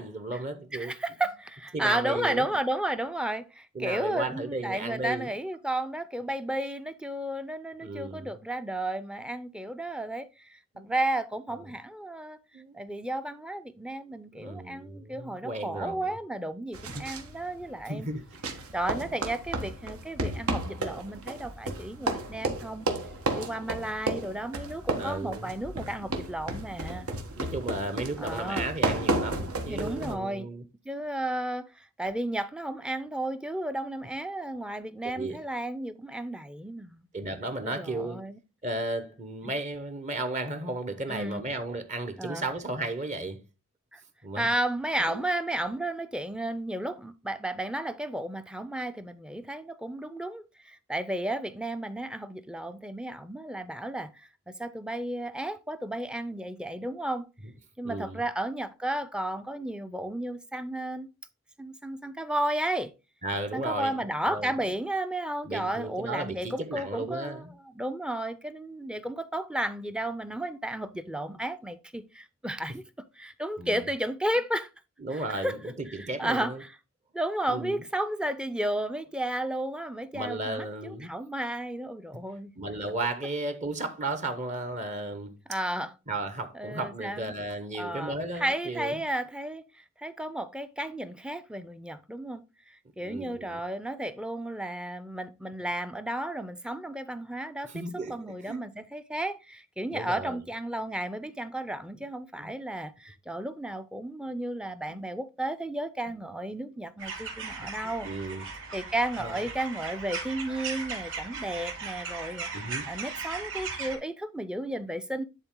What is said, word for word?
tùm lum hết, kiểu, khi nào À, đúng rồi, thì đúng rồi, đúng rồi, đúng rồi. khi nào Kiểu, thì ơ, qua thử đi, tại người ăn ta đi. nghĩ con nó, kiểu, baby, nó chưa nó nó nó chưa có được Ừm. ra đời mà ăn kiểu đó rồi thấy thật ra cũng hổng Ừm. hẳn, ơ, tại vì do văn hóa Việt Nam mình, kiểu, ăn, kiểu, Ừm, hồi đó quen khổ quá rồi. mà đụng gì cũng ăn đó. Với lại trời ơi, nói thiệt nha, cái việc, ờ, cái việc ăn hột vịt lộn mình thấy đâu phải chỉ người Việt Nam không, đi qua Malai đồ đó, mấy nước cũng có một Ừ. vài nước người ta ăn hột vịt lộn mà. Nói chung là mấy nước Đông Nam Ờ. Á thì ăn nhiều lắm, Thì chứ đúng rồi, hông chứ, ơ, tại vì Nhật nó hổng ăn thôi chứ Đông Nam Á, ơ, ngoài Việt Nam, Thái Thì Lan gì cũng ăn đầy mà. thì đợt đó mình Ôi nói giời kêu, ơi! ờ, ừm, mấy mấy ông ăn hông ăn được cái này mà Ừm. mấy ông được ăn được trứng Ờ. sống sao hay quá vậy? Mà Hông, mấy ổng á, mấy ổng nói nói chuyện, ơ, nhiều lúc bạn bạn bạn nói là cái vụ mà thảo mai thì mình nghĩ thấy nó cũng đúng đúng. Tại vì á Việt Nam mình á ăn hột vịt lộn thì mấy ổng á lại bảo là "Ờ, sao tụi bay ác quá, tụi bay ăn vậy vậy", đúng hông? Nhưng mà thật Ừm. ra ở Nhật á còn có nhiều vụ như săn, ơ, săn săn săn cá voi ấy, Ờ, đúng săn cá voi rồi, mà đỏ cả rồi. biển á, biết hông? Trời Bị ơi, cái ủa, đó là làm bị vậy chỉ cũng trích cu nặng cũng luôn á. có đúng rồi, cái vậy cũng có tốt lành gì đâu mà nói người ta ăn hột vịt lộn ác này kia, vãi luôn, đúng kiểu Ừm. tiêu chuẩn kép á. Đúng rồi, đúng tiêu chuẩn kép luôn Ờ, á. đúng rồi, hông biết Ừm. sống sao cho vừa mấy cha luôn á, mấy Mình cha mắc là chứng thảo mai nữa, ôi trời ơi! mình là qua cái cú sốc đó xong á là, Ờ. ờ, học Ừ, cũng học được, sao? ờ, nhiều cái Ờ, mới đó, thấy kêu thấy, a, thấy thấy có một cái cái nhìn khác về người Nhật, đúng hông? Kiểu như, trời Ừm. ơi, nói thiệt luôn là mình mình làm ở đó rồi mình sống trong cái văn hóa đó, tiếp xúc con người đó mình sẽ thấy khác. Kiểu như, Đúng ở trong rồi. chăn lâu ngày mới biết chăn có rận chứ hông phải là, trời ơi, lúc nào cũng, ơ, như là bạn bè quốc tế thế giới ca ngợi nước Nhật này kia kia nọ đâu. Ừm. Thì ca ngợi ca ngợi về thiên nhiên nè, cảnh đẹp nè, rồi, Ừm hứm. ờ, nếp sống cái kiểu ý thức mà giữ gìn vệ sinh.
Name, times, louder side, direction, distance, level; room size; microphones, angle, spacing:
voice 1, 0.0-0.9 1.7-2.5 3.7-5.3 7.8-8.4 10.7-10.9 11.6-11.7 12.5-12.7 14.3-16.1 16.9-17.1 17.9-18.3 25.0-25.5 27.4-30.6 35.2-35.4 37.1-38.2 38.6-43.4 44.2-44.5 45.0-45.2 57.8-58.2 63.2-64.6 65.5-67.5 71.3-71.4 73.6-73.9 75.0-76.6 77.5-77.8 80.1-81.1 82.1-82.2 82.6-85.4 86.1-88.9 91.0-91.1 93.0-93.6 97.6-98.2 98.4-98.6 99.8-100.4 102.4-102.5 104.9-105.0 107.6-107.7 108.0-108.4 109.2-109.4 112.5-112.9, right 2 dB, 30° right, 0.9 m, -34 dB
voice 2, 0.7-12.4 12.7-18.1 18.7-22.9 23.3-27.1 28.2-28.7 29.7-30.5 30.9-37.1 37.6-38.4 39.4-39.5 41.1-41.4 42.2-42.5 43.9-44.0 44.4-57.3 57.8-61.1 61.6-62.9 63.5-67.5 67.7-72.8 73.2-74.7 75.1-75.6 75.9-76.7 77.1-82.5 85.5-85.9 86.5-87.3 87.8-108.1 108.7-112.5 112.9-115.2, right 1 dB, 5° right, 0.5 m, -33 dB
sound 1, 16.7-30.2, right 2 dB, 80° right, 1.4 m, -33 dB
sound 2, 107.0-113.9, right 4 dB, 60° right, 2.5 m, -37 dB
10.0 x 4.2 x 3.7 m
head